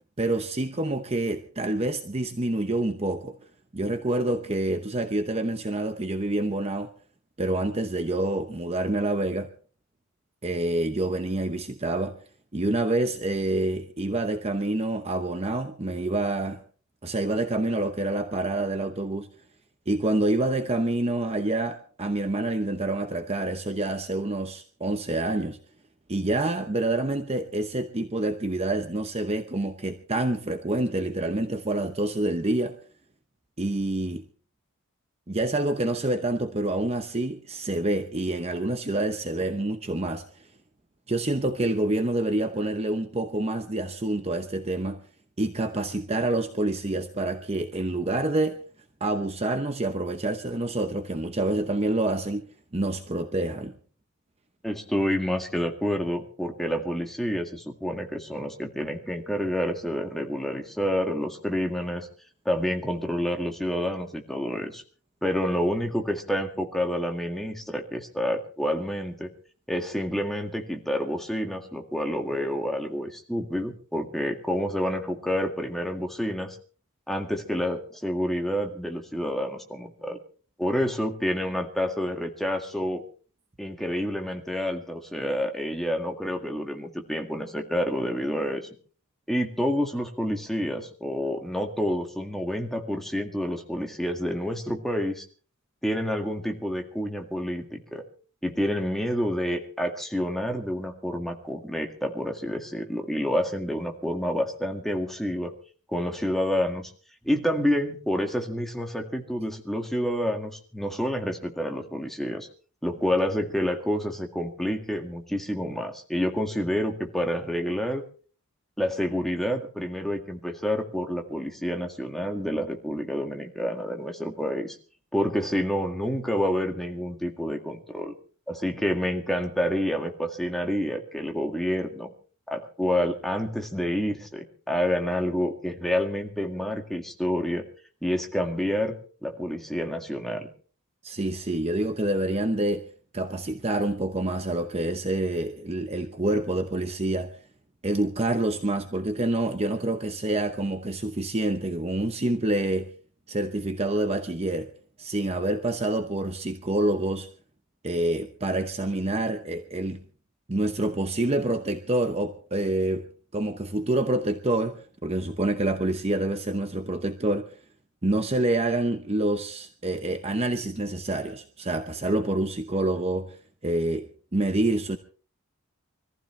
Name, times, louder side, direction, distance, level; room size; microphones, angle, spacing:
voice 1, 0.2-3.4 3.7-6.9 7.4-9.5 10.4-12.2 12.5-16.6 17.0-19.3 19.9-25.6 26.1-32.8 33.6-34.3 35.3-40.5 41.1-45.0 45.4-48.6 49.0-53.8 141.0-142.8 143.1-147.3 147.8-152.9 153.3-154.7 155.0-157.3 157.8-160.0 160.5-163.1 163.3-167.6 168.0-173.4 173.6-175.0, right 2 dB, 30° right, 0.8 m, -27 dB
voice 2, 54.6-62.1 62.5-64.8 65.2-69.3 69.7-76.6 77.1-80.2 80.6-83.0 83.6-88.6 89.3-95.2 95.8-98.0 98.4-105.5 105.9-106.9 107.2-112.5 112.8-118.0 118.8-124.8 125.1-128.1 128.5-132.1 132.5-137.6 138.0-140.5, equal, ahead, 1.9 m, -28 dB
24.5 x 15.0 x 3.3 m
head